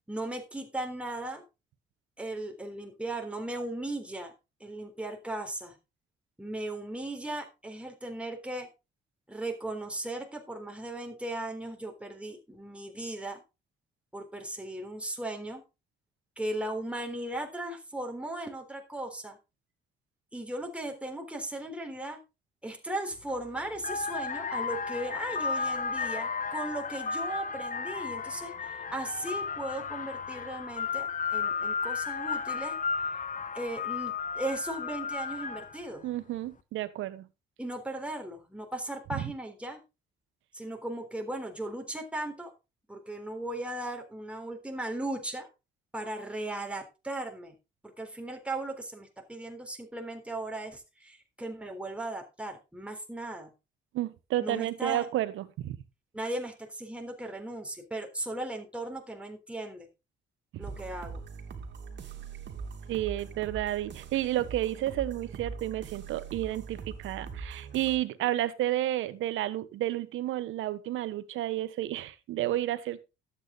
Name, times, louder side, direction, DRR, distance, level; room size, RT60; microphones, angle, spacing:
voice 1, 0.1-1.4 2.2-4.3 4.6-5.8 6.4-8.7 9.3-13.4 14.1-15.6 16.4-19.4 20.3-22.2 22.6-32.8 33.5-36.1 37.6-39.8 40.5-42.5 42.9-45.5 45.9-47.6 47.8-53.5 54.4-55.1 56.1-59.9 60.6-61.2, right 1 dB, 5° right, 2 dB, 3.7 m, -37 dB
sound 1, 23.1-23.3 23.8-35.9, left 5 dB, 40° left, 1.3 m, -34 dB
voice 2, 36.0-37.3 39.1-39.2 53.9-55.8 62.9-73.0, right 14 dB, 85° right, 14 dB, 1.3 m, -31 dB
sound 2, 60.6-68.0, right 5 dB, 65° right, 2.4 m, -42 dB
12.5 x 8.8 x 4.1 m, 0.27 s
cardioid pair, 90°, 20 cm